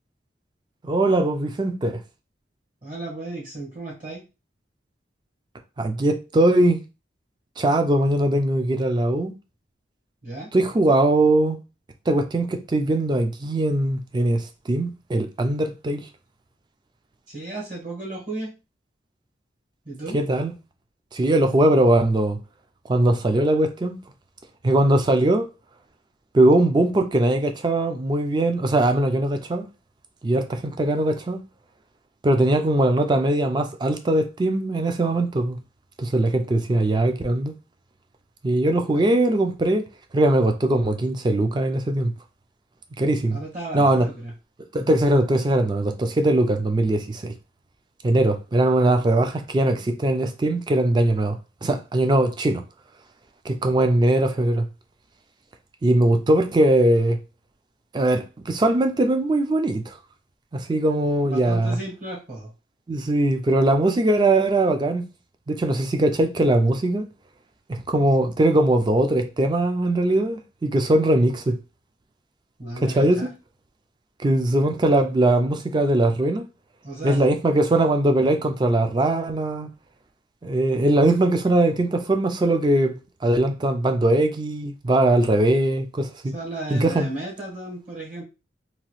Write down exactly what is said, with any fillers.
Hola, pues Vicente. Hola, pues, Dixon, ¿cómo estáis? Aquí estoy chato, mañana tengo que ir a la U. ¿Ya? Estoy jugado esta cuestión que estoy viendo aquí en, en Steam, el Undertale. Sí, hace poco lo jugué. ¿Y ¿Qué tú? tal? Sí, yo lo jugué, pero cuando, cuando salió la cuestión. Y cuando salió, pegó un boom porque nadie cachaba muy bien. O sea, al menos yo no cachaba. Y harta gente acá no cachaba. Pero tenía como la nota media más alta de Steam en ese momento. Entonces la gente decía, ya, ¿qué onda? Y yo lo jugué, lo compré. Creo que me costó como quince lucas en ese tiempo. Carísimo. Ahora está No, barato, no. creo. Estoy estoy exagerando, estoy exagerando. Me costó siete lucas en dos mil dieciséis. Enero. Eran unas rebajas que ya no existen en Steam, que eran de Año Nuevo. O sea, Año Nuevo chino. Que es como en enero, febrero. Y me gustó porque, a ver, visualmente no es muy bonito. Así como Bastante ya. simple el juego. Sí, pero la música era, era bacán. De hecho, no sé si cacháis que la música es como. Tiene como dos o tres temas en realidad. Y que son remixes. No, no ¿Cachai eso? cacha. Que supongo que la, la música de las ruinas O es la sea, misma que suena cuando peleáis contra la rana. Eh, es la misma que suena de distintas formas, solo que adelantan bando X, va al revés, cosas o así. sea, la de, la de Encajan. Metatron, por ejemplo.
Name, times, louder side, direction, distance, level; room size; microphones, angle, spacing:
voice 1, 0.8-2.0 5.8-6.8 7.6-9.3 10.5-11.6 12.1-16.0 20.1-20.5 21.1-22.4 22.9-24.0 24.6-25.5 26.3-29.7 30.2-31.4 32.2-35.6 36.0-37.5 38.4-39.9 40.1-42.1 43.0-43.4 43.7-44.1 44.7-47.3 48.0-52.6 53.4-54.7 55.8-57.2 57.9-60.0 60.5-61.8 62.9-65.1 65.5-67.0 67.7-71.6 72.8-73.3 74.2-76.4 77.0-79.7 80.4-86.3 86.7-87.1, right 1 dB, 25° right, 0.3 m, -21 dB
voice 2, 2.8-4.2 10.2-10.5 17.3-18.5 19.8-20.2 38.9-39.1 43.3-44.3 61.2-62.5 72.6-73.3 76.8-77.2 85.3-85.4 86.3-88.2, right 2 dB, 45° right, 1.1 m, -34 dB
2.9 x 2.3 x 3.0 m
head